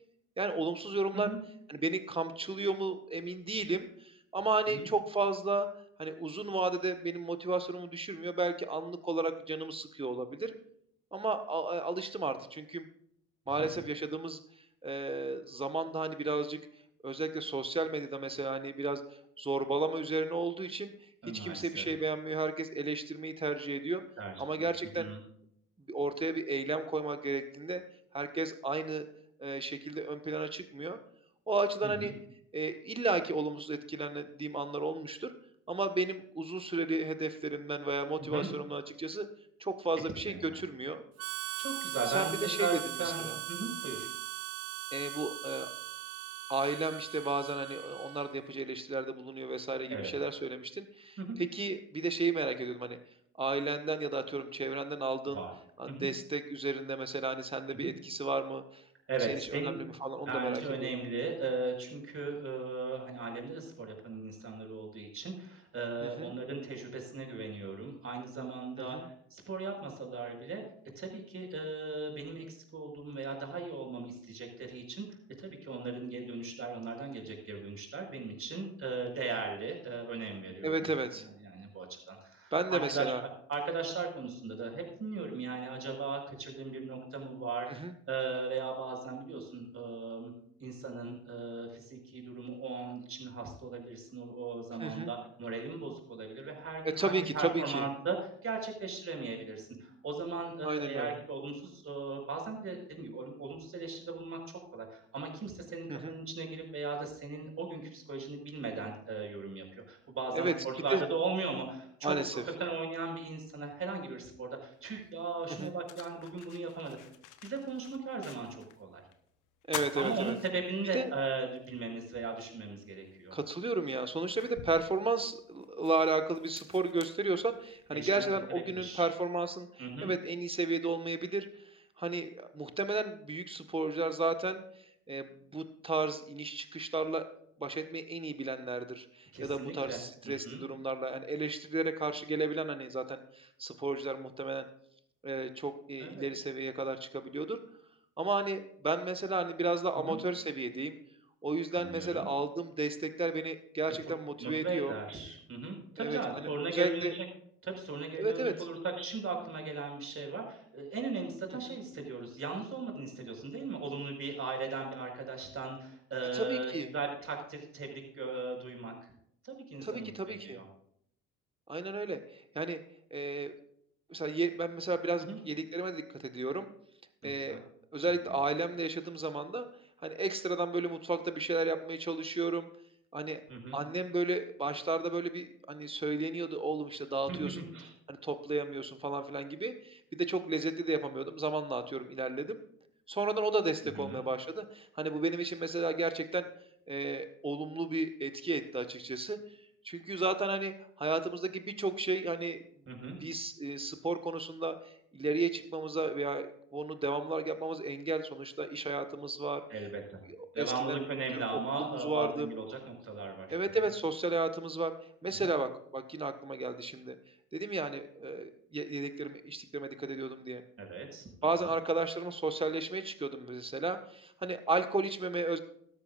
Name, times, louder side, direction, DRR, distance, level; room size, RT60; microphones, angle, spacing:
voice 1, 0.4-1.3 1.7-5.7 6.0-10.5 11.1-12.9 13.5-14.4 14.8-16.6 17.0-19.0 19.4-20.9 21.3-24.0 24.4-25.1 25.9-27.8 28.1-29.1 29.4-31.0 31.5-32.1 32.5-35.3 35.7-39.3 39.6-41.0 42.1-42.7 43.0-43.4 44.9-45.7 46.5-53.0 53.4-55.4 55.8-58.8 59.2-60.9 66.0-66.4 68.8-69.1 80.6-81.3 82.5-83.2 87.7-87.9 94.8-95.1 96.8-97.9 100.6-101.2 105.9-106.1 110.3-110.5 110.9-111.0 112.0-112.4 115.5-115.7 119.7-120.4 120.9-121.1 123.3-129.7 130.0-134.6 135.1-137.3 137.6-144.7 145.2-147.6 148.2-151.0 151.4-155.0 156.0-157.2 158.2-158.7 166.3-166.9 169.8-170.6 171.7-172.8 173.1-173.5 174.1-176.7 177.2-177.6 177.9-179.7 180.0-182.7 183.1-183.4 183.7-187.7 188.1-192.6 193.1-196.5 196.9-199.4 199.8-202.6 203.2-209.6 210.3-210.7 211.3-212.5 213.5-214.9 215.2-217.2 217.5-220.6 221.4-225.6, right 3 dB, 15° right, 9 dB, 1.6 m, -34 dB
voice 2, 21.2-21.9 24.2-24.7 25.0-25.2 31.8-32.1 38.2-38.5 40.3-40.5 41.6-44.1 49.9-50.1 51.2-51.4 55.3-55.5 55.9-56.1 57.8-57.9 59.1-59.9 60.3-70.6 71.0-75.1 75.4-80.9 81.2-83.1 83.5-90.3 90.6-104.4 104.7-112.1 112.6-117.1 117.4-119.0 120.0-123.4 127.9-129.1 129.8-130.1 139.3-140.6 146.0-146.2 150.0-150.2 151.7-152.3 154.4-157.3 157.6-169.1 169.4-170.6 175.2-175.4 177.2-177.6 183.5-183.8 187.3-187.9 193.9-194.2 202.9-203.2 209.7-210.2 210.5-213.6 215.4-215.5 220.8-221.3 221.6-221.7, right 4 dB, 40° right, 2 dB, 5.4 m, -38 dB
Harmonica, 41.2-48.5, right 20 dB, 65° right, 0.7 m, -40 dB
sound 1, 114.8-114.9 115.4-118.8 119.1-119.2 119.6-121.1 121.6-121.7 123.1-123.2 123.7-127.9, left 11 dB, 60° left, 1.3 m, -47 dB
17.0 x 13.0 x 2.6 m, 0.68 s
hypercardioid pair, 55°, 36 cm